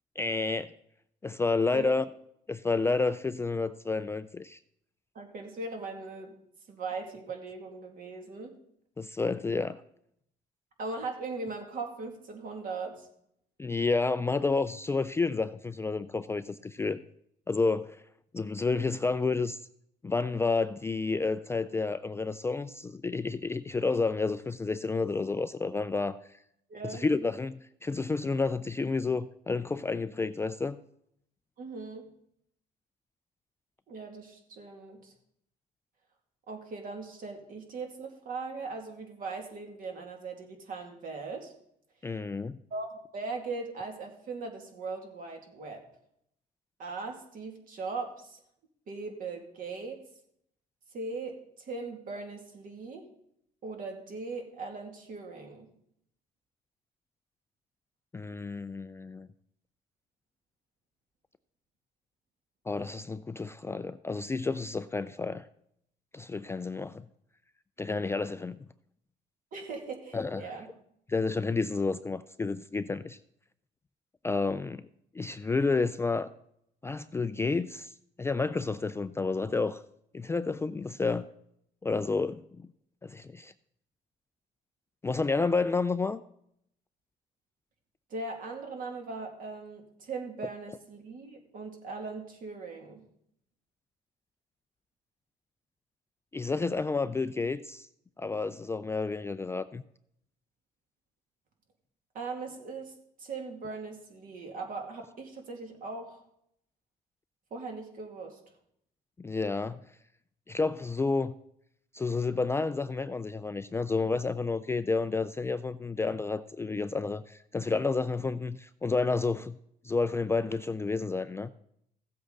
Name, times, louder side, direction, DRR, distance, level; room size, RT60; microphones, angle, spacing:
voice 1, 0.2-0.7 1.2-2.1 2.5-4.6 9.0-9.8 13.6-17.0 17.5-18.0 18.3-19.6 20.0-26.2 26.8-30.8 42.0-42.6 58.1-59.3 62.7-65.4 66.1-67.0 67.8-68.6 70.1-70.5 71.1-73.2 74.2-74.9 75.1-76.3 76.8-77.9 78.2-79.8 80.1-81.3 81.8-82.7 83.0-83.5 85.0-86.2 96.3-97.9 98.2-99.8 109.2-109.8 110.5-111.3 111.9-119.6 119.8-121.5, left 4 dB, 15° left, 12 dB, 0.3 m, -30 dB
voice 2, 5.1-6.3 6.7-8.5 10.8-13.1 26.7-27.0 31.6-32.1 33.9-35.1 36.5-41.5 42.7-42.9 43.1-45.8 46.8-48.4 48.9-50.0 50.9-53.0 53.6-55.7 69.5-70.7 88.1-93.0 102.1-102.9 103.2-106.2 107.5-108.4, right 3 dB, 55° right, 3 dB, 2.3 m, -39 dB
15.5 x 7.9 x 3.9 m, 0.73 s
cardioid pair, 110°, 17 cm